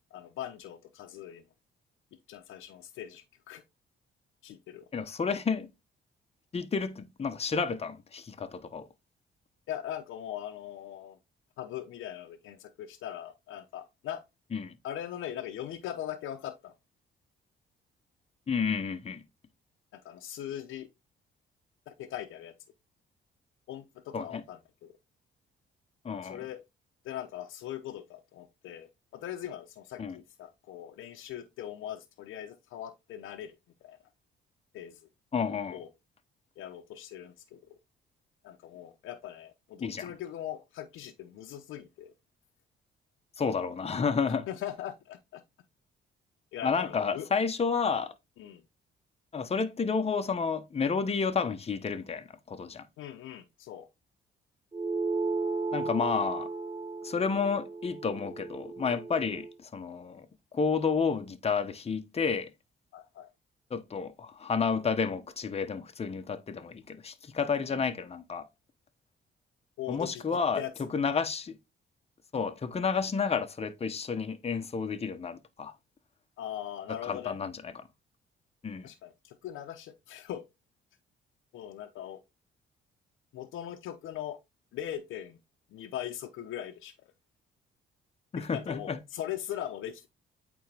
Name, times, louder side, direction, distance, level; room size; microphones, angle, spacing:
voice 1, 0.1-1.4 2.3-3.6 4.4-5.2 9.7-11.2 11.6-14.2 14.8-16.7 19.9-20.9 21.9-22.5 23.7-24.9 26.2-26.6 27.0-33.6 33.8-34.0 34.7-35.0 35.7-35.9 36.6-37.8 38.4-42.1 44.5-45.4 46.5-47.3 48.4-48.6 53.0-53.9 62.9-63.3 67.7-67.8 69.8-70.2 70.6-70.7 76.4-77.4 78.8-80.4 81.5-82.2 83.3-84.4 84.7-85.4 85.7-86.9 88.4-90.1, left 11 dB, 85° left, 0.8 m, -40 dB
voice 2, 4.9-5.7 6.5-8.9 14.5-14.7 18.5-19.2 24.1-24.4 26.0-26.5 30.0-30.2 35.3-35.8 39.8-40.1 43.4-44.5 46.6-48.1 49.3-52.9 55.7-56.5 57.0-60.3 60.5-62.5 63.7-68.5 69.9-71.6 72.3-75.7 77.0-77.7 78.6-78.9 88.3-89.0, left 5 dB, 30° left, 1.0 m, -31 dB
sound 1, 54.7-59.5, right 3 dB, 25° right, 0.9 m, -34 dB
8.6 x 3.5 x 3.4 m
cardioid pair, 90°, 20 cm